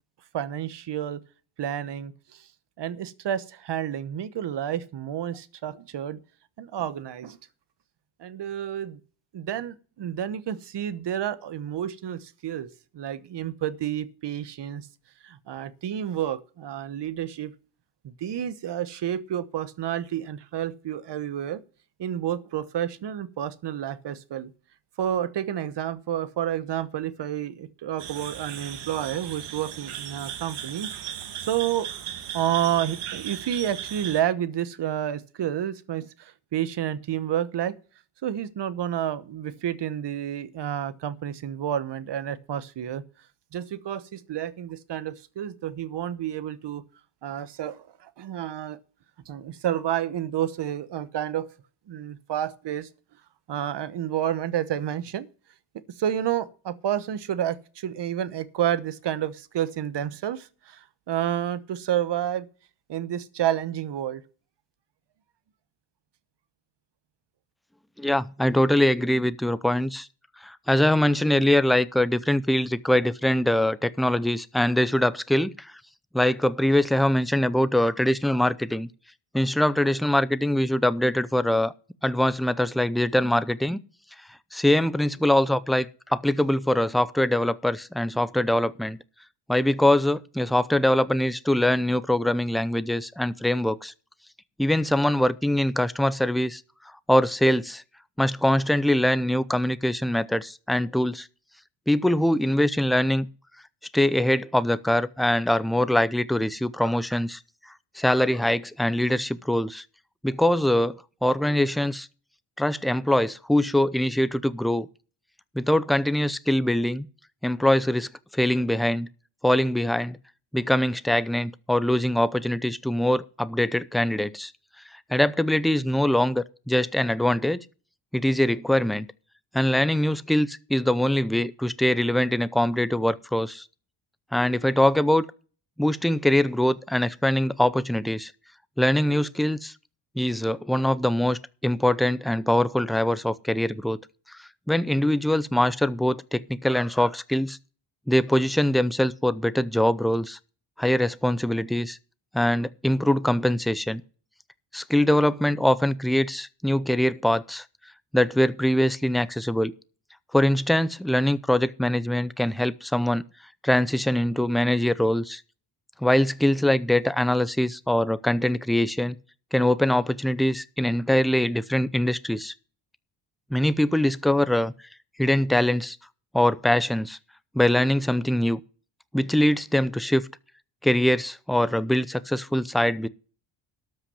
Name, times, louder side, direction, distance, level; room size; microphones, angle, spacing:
voice 1, 0.3-1.2 1.6-2.5 2.8-6.2 6.6-7.4 8.2-9.0 9.3-14.9 15.2-17.5 18.0-21.6 22.0-24.5 25.0-30.9 31.4-31.9 32.3-37.8 38.2-43.0 43.5-46.8 47.2-48.8 49.3-51.5 51.9-52.9 53.5-55.3 56.0-62.5 62.9-64.2, right 10 dB, 55° right, 1.1 m, -30 dB
sound 1, 28.0-34.2, right 10 dB, 85° right, 1.8 m, -37 dB
voice 2, 68.0-70.1 70.4-75.7 76.1-78.9 79.3-81.7 82.0-83.8 84.5-89.0 89.5-93.9 94.6-96.6 97.1-97.8 98.2-101.3 101.9-103.3 103.9-107.4 107.9-109.8 110.2-112.1 112.6-114.9 115.5-117.1 117.4-119.1 119.4-120.2 120.5-124.5 124.9-127.6 128.1-129.1 129.5-133.7 134.3-135.3 135.8-138.3 138.8-139.7 140.2-144.0 144.3-144.4 144.7-147.6 148.1-150.4 150.8-152.0 152.3-154.0 154.7-157.6 158.1-159.7 160.3-163.2 163.6-165.4 166.0-169.2 169.5-172.5 173.5-174.7 175.2-176.0 176.3-177.2 177.5-178.6 179.1-180.3 180.8-183.1, left 1 dB, ahead, 0.5 m, -23 dB
13.0 x 5.8 x 7.0 m
cardioid pair, 110°, 49 cm